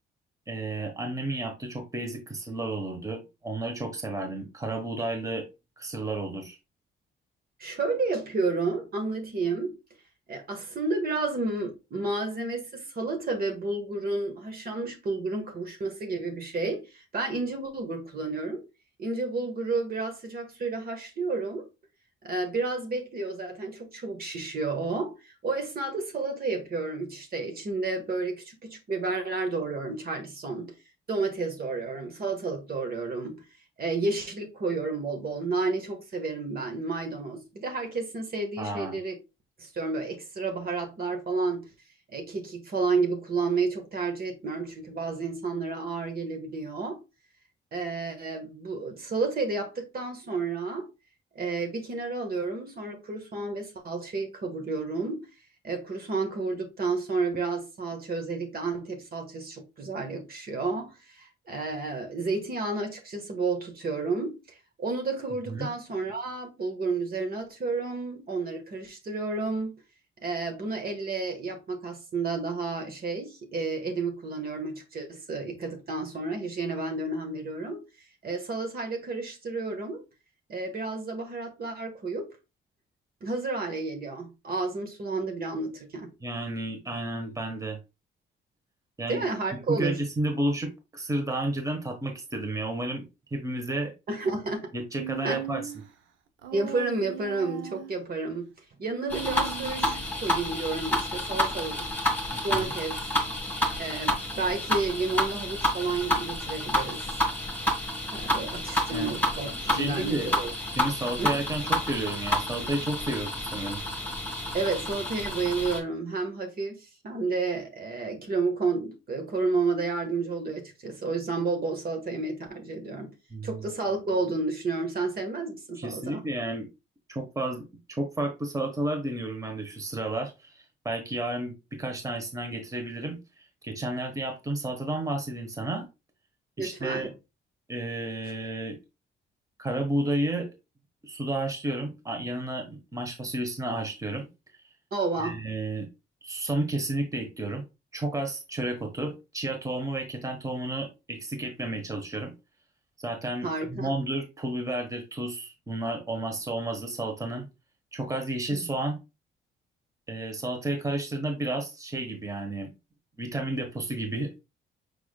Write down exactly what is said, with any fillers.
Eee, annemin yaptığı çok basic kısırlar olurdu. Onları çok severdim. Kara buğdaylı kısırlar olur. Şöyle yapıyorum, anlatayım. E, aslında biraz m- malzemesi salata ve bulgurun, haşlanmış bulgurun kavuşması gibi bir şey. Ben ince bulgur kullanıyorum. İnce bulguru biraz sıcak suyla haşlıyorum. E, biraz bekliyor zaten, çok çabuk şişiyor o. O esnada salata yapıyorum işte. İçinde böyle küçük küçük biberler doğruyorum, Charleston. Domates doğruyorum, salatalık doğruyorum. E, yeşillik koyuyorum bol bol. Nane çok severim ben. Maydanoz. Bir de herkesin sevdiği Aa, şeyleri istiyorum. Böyle ekstra baharatlar falan, e, kekik falan gibi kullanmayı çok tercih etmiyorum. Çünkü bazı insanlara ağır gelebiliyor. E, bu salatayı da yaptıktan sonra e, bir kenara alıyorum. Sonra kuru soğan ve salçayı kavuruyorum. E, kuru soğan kavurduktan sonra biraz salça, özellikle Antep salçası çok güzel yakışıyor. Ee, zeytinyağını açıkçası bol tutuyorum. Onu da hı hı. kavurduktan sonra bulgurun üzerine atıyorum. Onları karıştırıyorum. Ee, bunu elle yapmak aslında daha şey, e, elimi kullanıyorum açıkçası yıkadıktan sonra. Hijyene ben de önem veriyorum. Ee, salatayla karıştırıyorum. Ee, biraz da baharatlar koyup hazır hale geliyor. Ağzım sulandı bile anlatırken. Yani aynen ben de. Değil mi? Yani Harika piknik olur. öncesinde buluşup kısır daha önceden tatmak istedim ya. Umarım hepimize yetecek kadar yaparsın. Yaparım Oh yaparım. Çok yeah. yaparım. Yanına da biraz söğüş koyayım diyorum. İşte salatalık, domates. Ee, belki limonlu havuç falan getirebiliriz. Ee, böyle Evet. atıştırmalık da güzel Şeyde gider de o. seni salata Hı? yerken çok görüyorum ya. Salatayı çok seviyorsun sanırım. Evet, salataya bayılıyorum. Hem hafif hem de e, kilomu kon- korumama da yardımcı oluyor açıkçası. O yüzden bol bol salata yemeyi tercih ediyorum. Çok da Hmm. sağlıklı olduğunu düşünüyorum. Sen sevmez misin salata? Kesinlikle yani çok fazla çok farklı salatalar deniyorum ben de şu sıralar. Belki yarın birkaç tanesinden getirebilirim. Geçenlerde yaptığım salatadan bahsedeyim sana. İşte Lütfen. eee, kara buğdayı suda haşlıyorum. A- Yanına maş fasulyesini haşlıyorum. Oh, wow. Eee susamı kesinlikle ekliyorum. Çok az çörek otu, chia tohumu ve keten tohumunu eksik etmemeye çalışıyorum. Zaten Harika. limondur, pul biberdir, tuz. Bunlar olmazsa olmazı salatanın. Çok az yeşil soğan. E, salataya karıştırdığında biraz şey gibi yani vitamin deposu gibi.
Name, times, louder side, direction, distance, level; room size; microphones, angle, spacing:
voice 1, 0.5-5.5 5.8-6.6 38.6-39.0 65.5-65.7 86.2-87.8 89.0-89.2 89.8-93.9 94.7-95.6 102.3-102.7 108.9-109.2 109.5-110.3 110.7-113.8 123.3-123.6 125.8-126.7 127.1-133.2 133.6-135.8 136.6-137.1 137.7-138.8 139.6-140.5 141.0-144.3 145.2-145.9 146.2-147.6 147.9-152.3 153.0-157.5 157.9-159.0 160.1-162.7 163.2-164.4, right 2 dB, 15° right, 1.3 m, -32 dB
voice 2, 7.6-9.8 10.3-18.6 19.0-21.7 22.2-30.7 31.1-33.4 33.8-39.2 39.6-41.7 42.1-47.0 47.7-50.9 51.3-55.3 55.6-69.7 70.2-77.8 78.2-80.0 80.5-82.3 83.2-86.1 89.1-90.0 94.1-94.7 95.2-95.4 96.5-98.5 98.8-101.9 102.4-103.0 103.8-107.0 108.1-110.5 111.2-111.4 114.5-123.1 123.4-126.2 136.6-137.1 144.9-145.4 153.4-153.9 158.5-158.7, right 3 dB, 50° right, 1.4 m, -31 dB
Human voice, 94.9-95.9 96.4-98.0 98.8-100.1, right 11 dB, 80° right, 0.8 m, -38 dB
sound 1, 99.1-115.8, left 1 dB, 10° left, 1.6 m, -30 dB
4.9 x 4.8 x 2.2 m
cardioid pair, 90°, 20 cm